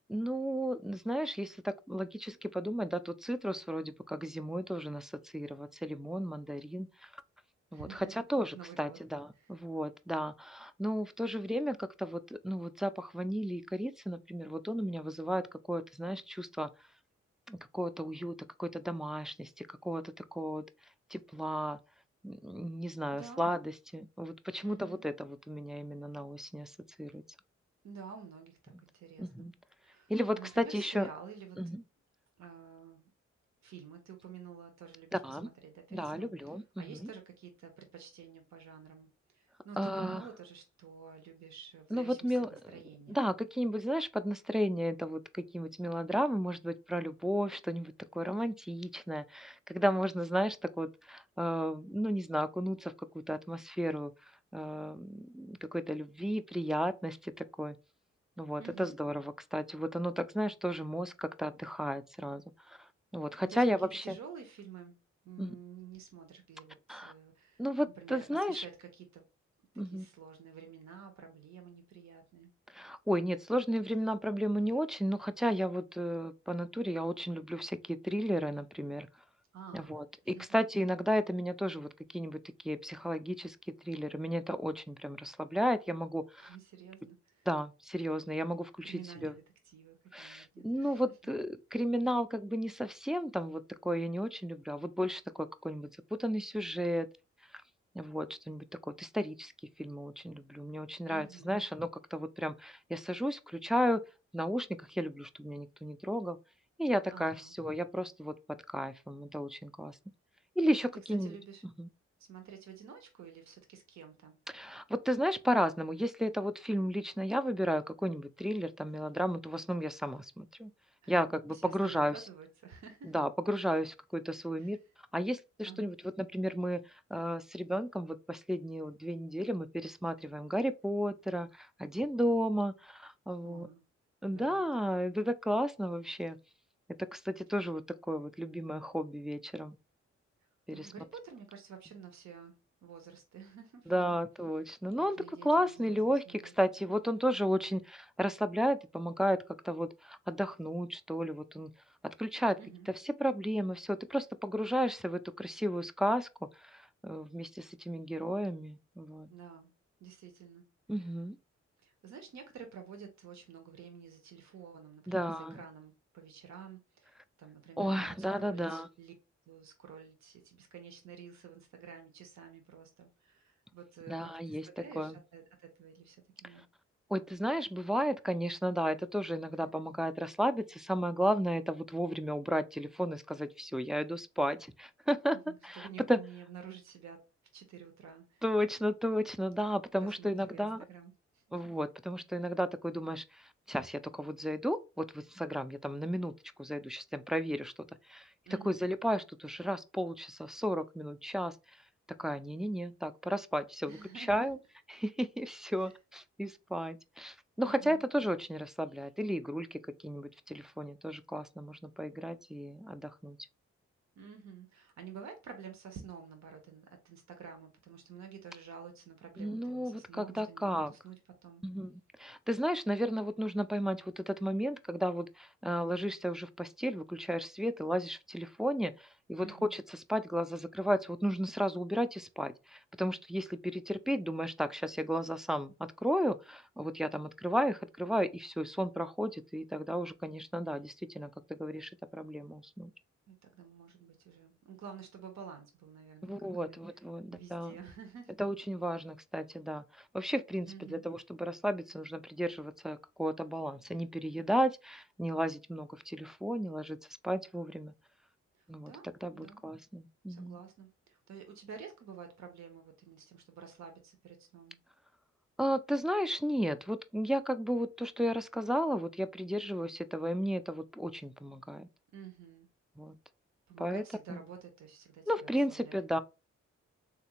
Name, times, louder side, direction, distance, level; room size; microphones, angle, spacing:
voice 1, 0.1-7.2 7.7-16.7 17.5-20.6 21.1-21.8 22.2-27.2 29.2-29.5 30.1-31.1 31.6-31.8 35.1-35.5 35.9-37.1 39.8-40.2 41.9-42.5 43.1-54.1 54.5-57.8 58.4-64.2 65.4-65.6 66.9-67.1 67.6-68.6 69.8-70.1 72.7-79.1 79.7-83.6 83.8-86.6 87.5-89.3 90.1-97.1 97.5-97.6 97.9-99.5 99.8-104.0 104.3-106.4 106.8-108.3 108.7-110.0 110.6-111.4 111.8-111.9 114.5-120.7 121.1-122.1 123.0-124.8 125.1-133.7 134.2-136.4 137.0-139.8 140.7-140.9 143.9-145.2 145.4-149.4 149.6-151.7 152.2-152.6 153.2-159.3 160.9-161.4 165.1-165.6 167.8-168.9 174.1-175.2 177.1-185.4 185.6-186.2 188.4-190.8 191.5-196.3 196.6-197.7 198.1-198.3 198.6-201.6 202.2-204.6 204.9-213.4 219.4-220.9 221.6-221.9 222.2-242.9 246.2-247.8 248.4-257.0 257.2-257.9 258.7-258.9 259.2-260.6 265.6-271.9 273.0-273.2 273.8-274.0 274.3-274.4 275.3-276.2, equal, ahead, 0.3 m, -34 dB
voice 2, 7.7-8.3 8.5-9.0 9.3-9.5 23.1-23.5 24.6-25.0 27.8-29.5 29.8-31.6 32.4-33.1 33.6-36.3 36.8-43.2 58.6-58.9 63.4-63.6 64.0-65.0 65.2-67.6 68.0-69.3 69.8-72.5 79.5-80.4 86.4-87.5 88.8-91.0 101.1-101.6 107.1-107.5 111.1-111.6 112.3-114.3 121.0-123.1 124.6-124.8 125.6-125.9 133.4-133.8 134.2-134.7 140.7-142.6 142.8-144.2 145.0-146.5 152.6-152.9 159.3-159.7 160.0-160.6 161.0-161.1 161.8-169.1 169.5-176.6 179.6-179.7 185.3-187.3 187.5-188.4 190.0-191.7 198.5-198.8 203.9-204.5 205.8-205.9 207.6-208.0 214.2-221.6 229.4-229.7 243.3-246.3 246.6-246.8 247.3-248.3 250.7-251.0 258.5-259.1 259.3-259.6 260.3-264.8 272.1-272.7 273.7-276.2, right 7 dB, 70° right, 0.7 m, -50 dB
3.3 x 2.4 x 2.9 m
cardioid pair, 50°, 29 cm